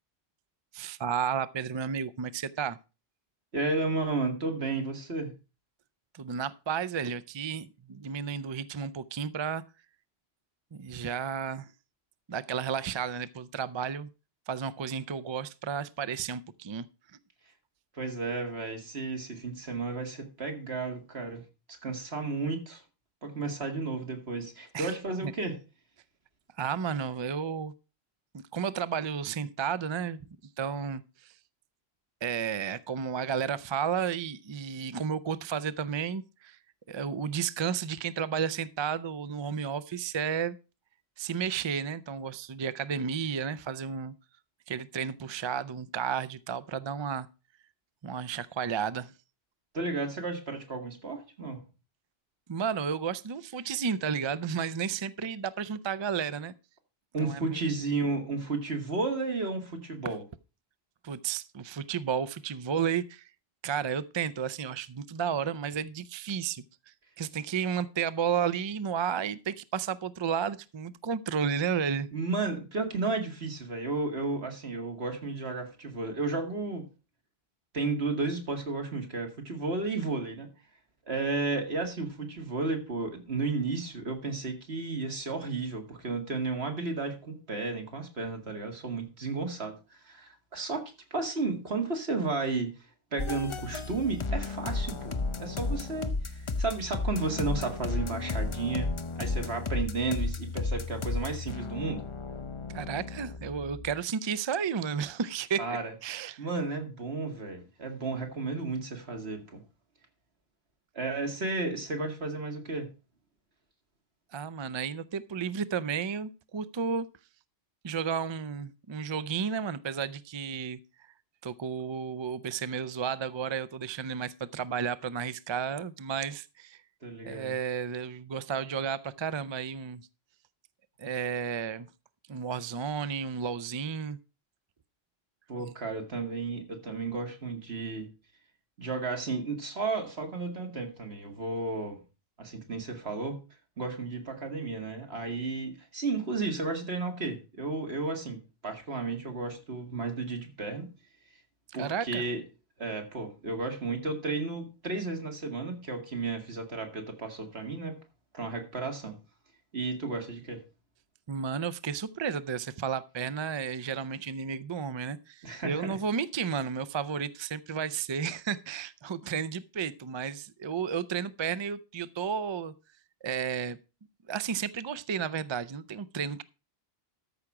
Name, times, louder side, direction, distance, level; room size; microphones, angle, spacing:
voice 1, 0.7-2.8 6.1-9.6 10.7-11.7 12.3-14.1 14.5-16.9 24.7-24.9 25.2-25.3 26.6-27.7 28.3-30.3 30.6-31.3 32.2-36.6 36.9-40.6 41.2-44.1 44.7-47.3 48.0-49.1 52.5-56.5 57.2-57.6 61.0-63.3 63.6-66.6 67.2-72.1 102.7-105.6 106.0-106.5 114.3-117.1 117.8-120.8 121.4-126.8 127.2-130.1 131.0-131.9 132.3-134.2 135.6-135.7 151.8-152.2 161.3-172.7 173.2-173.8 174.3-176.4, right 7 dB, 40° right, 0.4 m, -32 dB
voice 2, 3.5-5.3 17.9-21.4 21.7-22.8 23.2-25.6 49.7-51.6 57.1-60.2 72.1-76.9 77.7-80.5 81.1-92.7 93.1-98.9 99.2-102.1 105.6-105.9 106.4-109.6 110.9-112.9 127.0-127.6 135.5-138.1 138.8-142.0 142.4-143.4 143.8-150.9 151.7-152.4 152.8-158.0 158.3-159.2 159.7-160.6 165.4-166.0, right 3 dB, 80° right, 2.4 m, -33 dB
sound 1, 93.2-103.9, left 3 dB, 35° left, 0.7 m, -33 dB
13.5 x 5.9 x 4.8 m
omnidirectional pair, 1.1 m